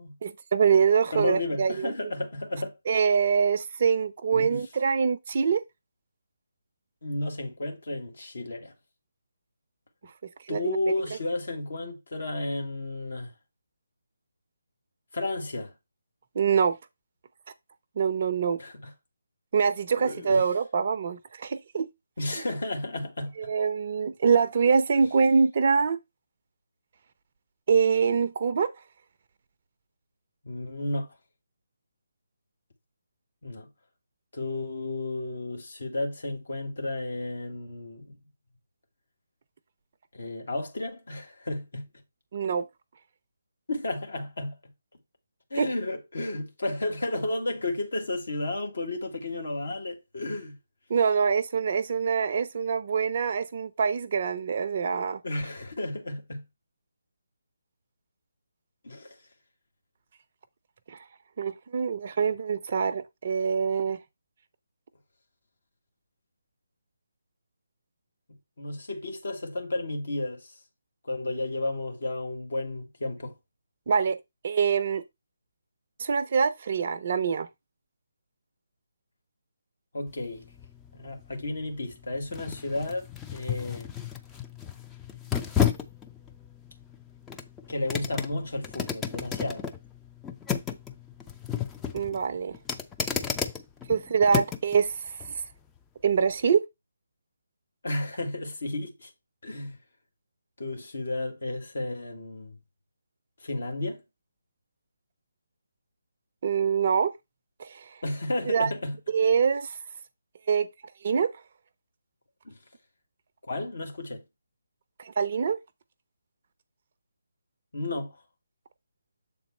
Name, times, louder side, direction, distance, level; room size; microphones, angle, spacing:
voice 1, 0.2-1.9 2.9-5.6 10.4-11.0 16.4-16.8 18.0-18.6 19.5-21.9 22.4-22.5 23.4-26.0 27.7-28.7 42.3-42.7 45.6-45.7 50.9-55.2 60.9-61.0 61.4-64.0 73.9-74.2 74.4-75.0 76.0-77.5 91.9-92.6 93.9-95.4 96.0-96.7 106.4-107.1 107.6-108.0 108.5-108.7 109.1-109.8 110.5-110.7 111.0-111.3 115.0-115.6, right 6 dB, 40° right, 0.5 m, -25 dB
voice 2, 1.1-2.7 4.3-4.6 7.0-8.7 10.5-13.3 15.1-15.7 18.6-18.9 20.0-20.4 22.2-23.3 25.0-25.1 30.4-31.1 33.4-33.7 34.3-38.2 40.1-41.8 43.7-44.5 45.5-50.5 55.2-56.4 58.8-59.2 68.6-70.6 71.0-73.3 79.9-80.4 80.9-83.9 87.7-89.7 97.8-99.1 99.4-99.7 100.6-102.6 103.4-104.0 108.0-109.0 112.4-112.6 113.4-114.2 117.7-118.1, left 2 dB, 60° left, 1.6 m, -32 dB
sound 1, 80.1-94.8 95.2-95.3, left 8 dB, 10° left, 0.5 m, -33 dB
7.2 x 3.9 x 4.4 m
figure-of-eight pair, 150°, 0 cm